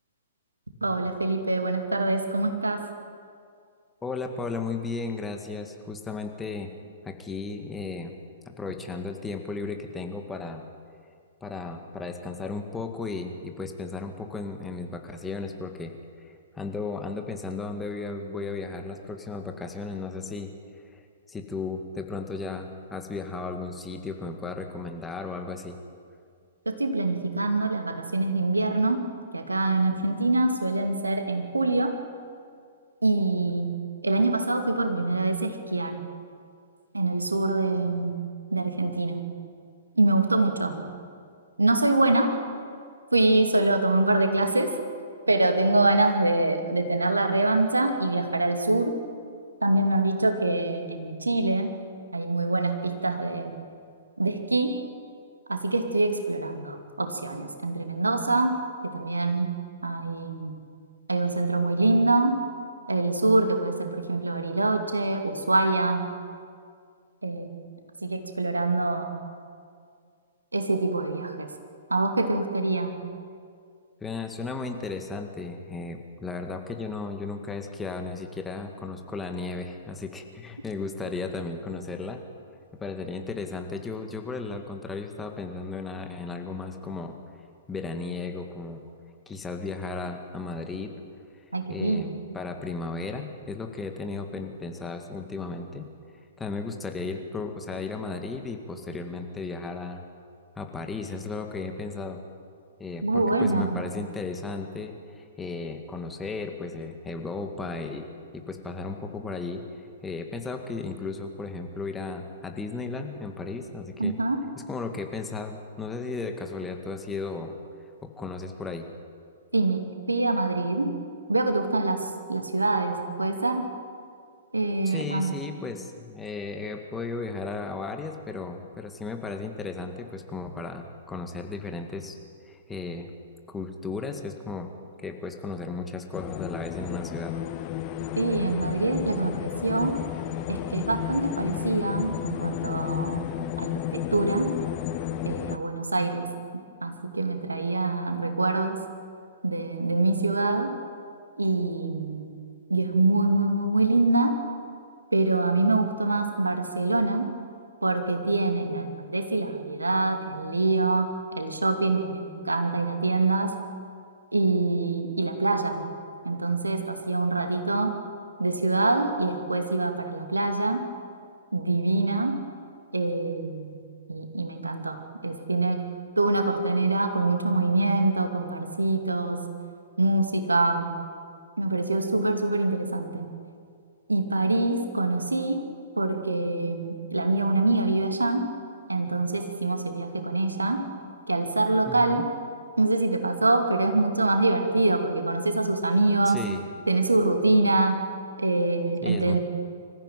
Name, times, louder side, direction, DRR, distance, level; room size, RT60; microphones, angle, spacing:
voice 1, 0.8-2.9 26.7-29.1 29.3-32.0 33.0-33.8 34.0-36.0 36.9-38.2 38.5-39.2 40.0-40.8 41.6-42.3 43.1-44.7 45.3-48.9 49.6-51.7 52.1-53.6 54.2-54.8 55.5-59.5 59.8-60.5 61.1-62.4 62.9-66.1 67.2-67.5 68.0-69.1 70.5-71.5 71.9-73.0 91.5-92.2 103.0-103.8 114.0-114.4 119.5-120.9 121.3-123.7 124.5-125.3 138.2-140.0 140.5-143.3 143.6-144.5 145.2-146.3 146.8-148.8 149.4-150.7 151.4-152.3 152.7-154.4 155.1-157.3 157.8-163.6 164.3-165.9 166.2-168.0 168.4-170.9 171.5-172.4 172.9-173.8 174.1-175.9 176.2-179.5 180.0-180.9 181.6-183.3 184.1-185.6 186.0-188.5 188.9-190.8 191.3-192.3 192.8-196.4 196.9-198.0 198.4-199.4, right 2 dB, 80° right, 6 dB, 2.5 m, -25 dB
voice 2, 4.0-6.7 7.0-8.1 8.5-10.7 11.4-15.9 16.2-20.5 20.8-21.0 21.3-25.8 74.0-82.2 82.8-87.2 87.7-88.8 89.3-90.9 91.7-95.9 96.4-100.0 100.6-102.2 102.8-108.1 108.3-114.2 114.7-117.5 118.0-118.9 124.8-132.2 132.5-133.1 133.5-134.7 135.0-137.3 191.9-192.2 196.3-196.6 199.0-199.4, left 3 dB, 10° left, 4 dB, 2.0 m, -35 dB
sound 1, 136.1-145.6, left 12 dB, 35° left, 1.2 m, -32 dB
25.0 x 15.0 x 9.3 m, 2.2 s
figure-of-eight pair, 110°, 0 cm